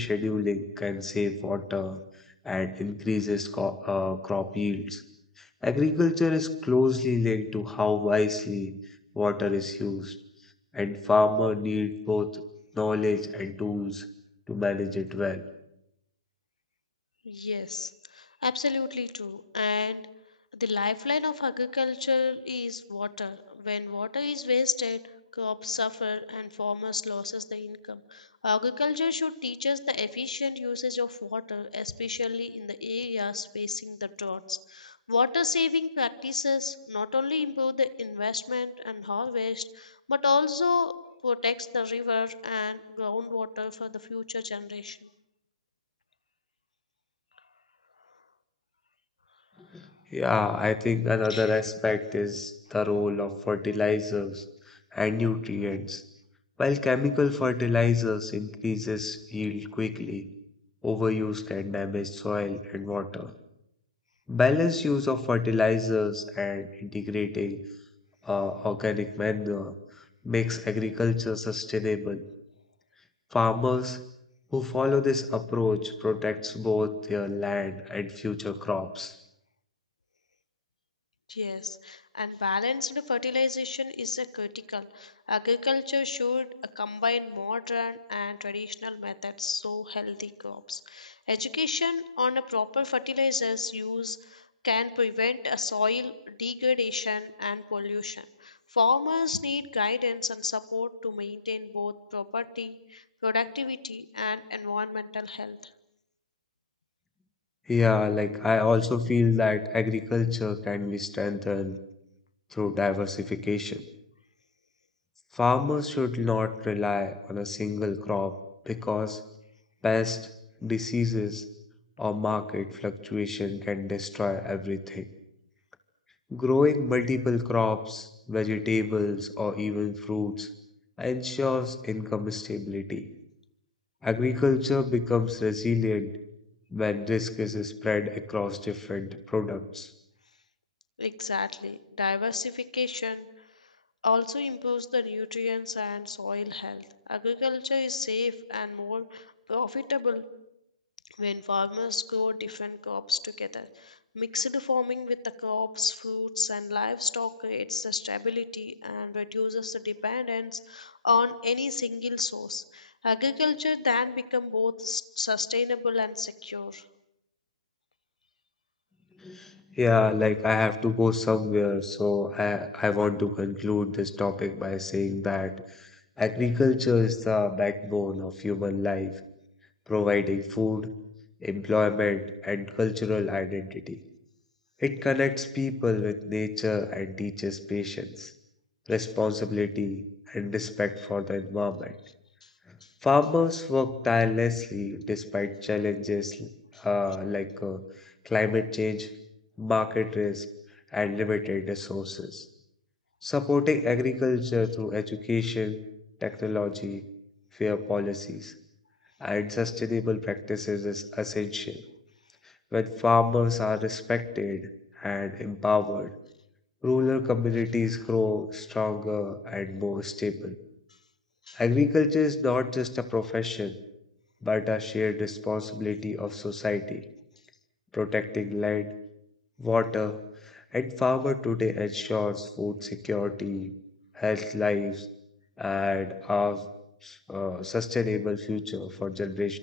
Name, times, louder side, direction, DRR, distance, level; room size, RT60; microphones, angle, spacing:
voice 1, 0.0-2.0 2.4-5.0 5.6-8.8 9.2-10.2 10.7-12.3 12.7-14.1 14.5-15.4 49.7-56.0 56.6-60.3 60.8-63.3 64.3-67.6 68.2-69.7 70.2-72.2 73.3-74.0 74.5-79.1 107.7-111.8 112.5-113.8 115.3-118.4 118.7-119.2 119.8-120.2 120.6-121.5 122.0-125.1 126.3-130.5 131.0-133.1 134.0-136.1 136.7-139.9 169.2-175.9 176.2-179.1 179.9-180.9 181.4-184.0 184.8-188.3 188.9-191.9 193.0-196.5 196.8-197.8 198.2-199.1 199.6-200.5 200.9-202.5 203.2-205.8 206.2-207.0 207.5-208.5 209.2-211.8 212.7-214.7 215.0-216.1 216.8-220.6 221.5-223.8 224.4-227.0 227.9-228.9 229.6-230.2 230.5-233.7 234.2-235.1 235.6-236.7 237.0-239.6, left 4 dB, 10° left, 11 dB, 2.1 m, -27 dB
voice 2, 17.2-20.0 20.5-25.0 25.3-40.9 41.2-45.1 51.3-51.5 81.3-86.5 86.7-105.6 141.0-143.3 144.0-150.2 151.2-155.2 155.4-166.8 221.5-221.6, left 4 dB, 85° left, 16 dB, 1.3 m, -29 dB
26.5 x 26.0 x 7.8 m, 0.77 s
hypercardioid pair, 125°, 4 cm